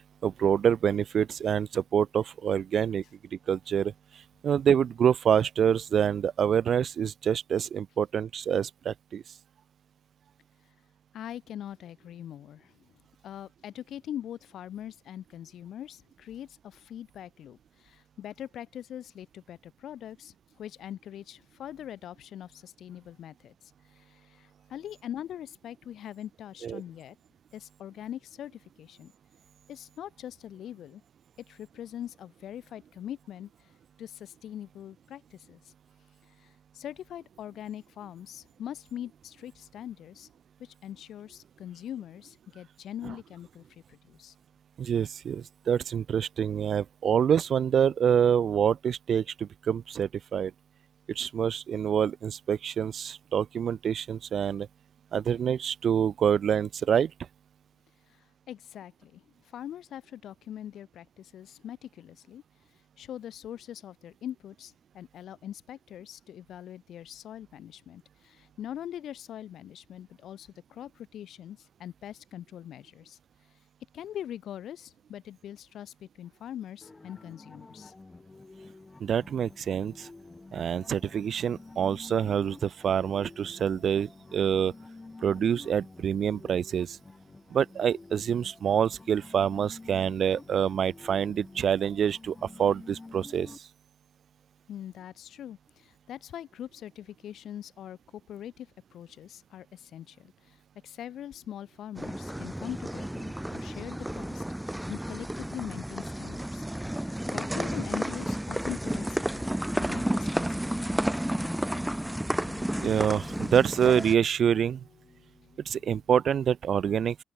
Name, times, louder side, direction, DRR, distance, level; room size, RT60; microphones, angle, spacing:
voice 1, 0.2-3.0 3.3-3.9 4.4-9.2 26.6-26.8 44.8-50.5 51.1-54.7 55.1-57.1 79.0-80.1 80.5-84.7 85.2-87.0 87.5-93.7 112.8-114.8 115.7-117.2, right 8 dB, 60° right, 2.3 m, -26 dB
voice 2, 11.1-12.7 13.2-23.5 24.0-27.2 27.5-29.1 29.7-31.0 31.5-33.5 34.0-35.7 36.4-40.3 40.6-44.3 58.1-58.2 58.5-62.4 63.0-73.2 73.9-77.9 94.7-100.6 100.8-110.8, left 10 dB, 70° left, 5.2 m, -42 dB
Retro Synth Loop Tape Chop, 76.8-93.6, left 3 dB, 20° left, 5.4 m, -49 dB
sound 1, 102.0-114.2, right 1 dB, 5° right, 0.8 m, -32 dB
sound 2, 110.0-116.3, left 7 dB, 50° left, 5.9 m, -52 dB
open air
cardioid pair, 90°, 0 cm